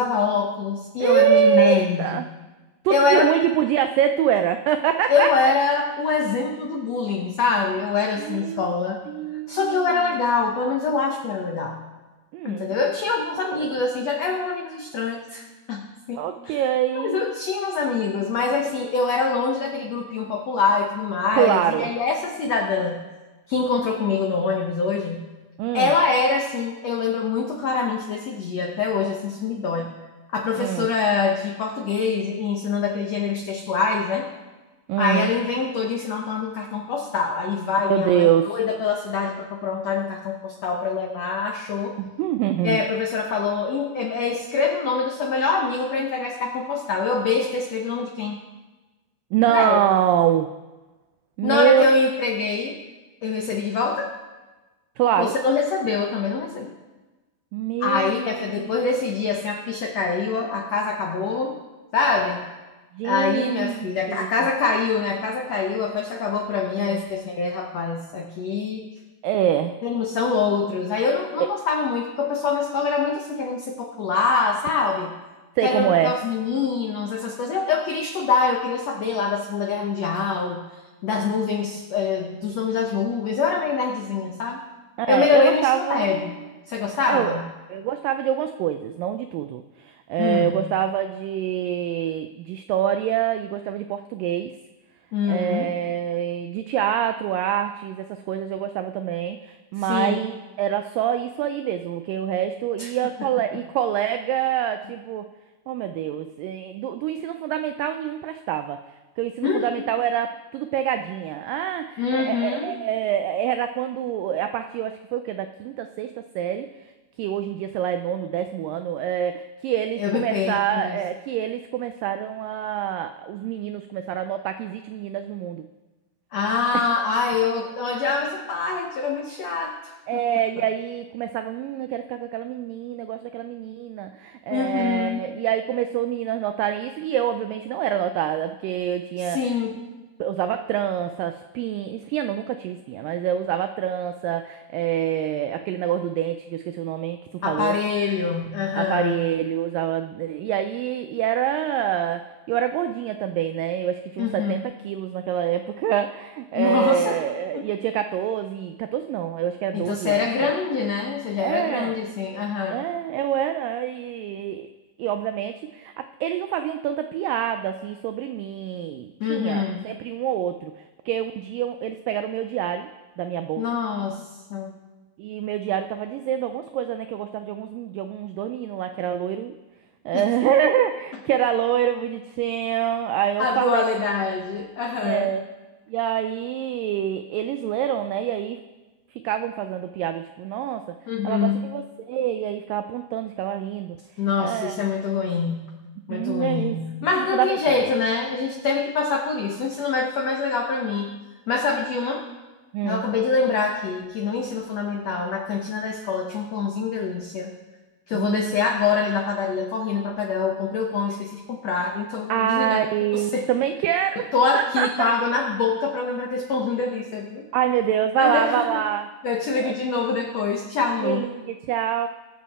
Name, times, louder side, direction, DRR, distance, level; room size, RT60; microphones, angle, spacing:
voice 1, 0.0-2.1 2.9-3.3 5.1-9.0 9.5-11.8 12.4-16.6 16.9-23.0 23.5-25.2 25.7-29.9 30.3-34.3 35.0-41.9 42.6-48.4 49.5-49.8 51.4-52.8 53.2-54.1 55.2-56.7 57.8-61.5 61.9-62.4 63.0-68.8 69.8-75.1 75.6-80.6 81.0-84.6 85.1-86.3 86.7-87.4 90.2-90.6 95.1-95.7 99.8-100.2 102.8-102.9 103.2-103.3 109.4-109.7 112.0-112.8 120.0-121.0 126.3-130.2 134.5-135.2 139.2-139.7 147.4-149.2 154.2-154.6 156.5-157.2 157.5-157.6 159.7-162.8 169.2-169.8 173.6-174.2 174.5-174.7 183.4-185.3 191.1-191.6 194.2-195.7 196.1-201.1 201.5-202.2 202.8-207.5 208.1-212.8 213.1-213.4 214.3-217.4 218.2-218.7 219.2-221.3, left 5 dB, 85° left, 1 dB, 1.4 m, -24 dB
voice 2, 1.0-2.3 2.8-5.5 8.2-8.7 9.1-9.9 12.3-12.8 13.5-13.8 16.2-17.2 21.4-21.9 25.6-25.9 30.6-30.9 34.9-35.3 37.9-38.6 42.0-42.8 49.3-50.5 51.4-51.9 55.0-55.4 57.5-58.1 58.4-58.7 62.9-64.3 66.8-67.0 69.2-69.8 71.4-71.5 75.6-76.2 85.0-86.5 86.9-87.4 87.7-94.5 95.3-105.3 105.7-108.8 109.2-116.7 117.2-125.7 130.1-139.4 140.2-147.8 148.8-160.5 161.4-162.0 162.7-164.7 165.0-170.7 171.1-172.9 173.2-173.7 175.2-179.5 180.1-183.9 185.0-185.5 185.9-188.6 189.2-190.8 191.2-194.0 194.4-194.8 196.1-196.8 197.2-197.8 202.7-203.0 208.1-208.6 212.3-215.1 217.5-219.1 219.6-219.7 221.0-222.1, right 10 dB, 85° right, 9 dB, 1.9 m, -25 dB
21.5 x 7.4 x 4.2 m, 1.2 s
omnidirectional pair, 4.4 m